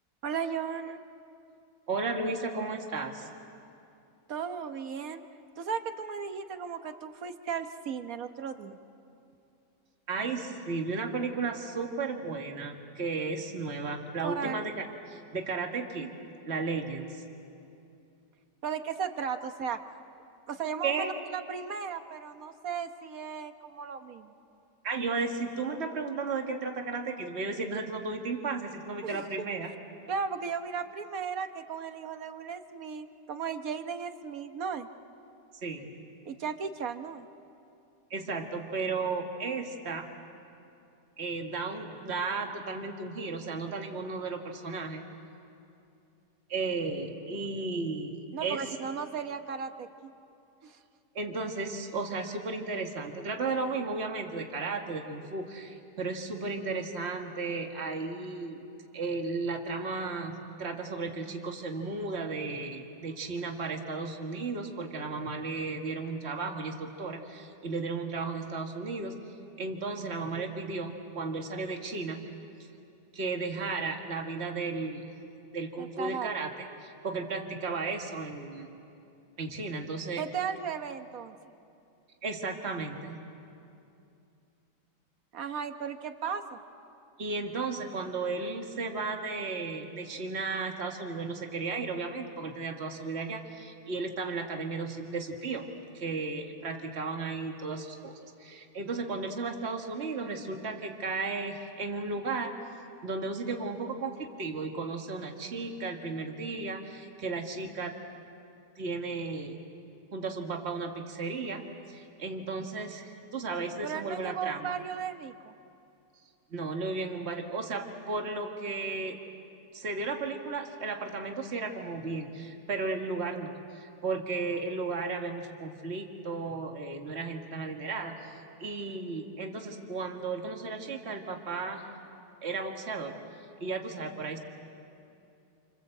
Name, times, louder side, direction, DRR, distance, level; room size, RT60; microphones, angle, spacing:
voice 1, 0.2-1.0 4.3-5.2 5.6-8.8 14.2-14.6 18.6-19.8 20.5-24.3 29.0-29.5 30.1-34.9 36.3-37.3 48.3-50.1 50.6-50.8 75.8-76.3 80.2-81.4 85.3-86.6 113.8-115.5, right 6 dB, 55° right, 8 dB, 1.4 m, -36 dB
voice 2, 1.9-3.3 10.1-16.1 16.4-17.2 20.8-21.1 24.8-29.7 35.6-36.0 38.1-40.1 41.2-45.0 46.5-48.6 51.2-58.6 58.9-69.2 69.6-72.2 73.1-75.1 75.5-76.5 76.8-78.7 79.4-80.2 82.2-83.2 87.2-95.7 95.9-102.5 103.0-108.0 108.8-109.6 110.1-111.6 111.9-114.7 116.5-119.2 119.7-131.8 132.4-133.2 133.6-134.4, right 3 dB, 35° right, 3 dB, 1.9 m, -34 dB
28.5 x 26.0 x 7.8 m, 2.6 s
omnidirectional pair, 1.9 m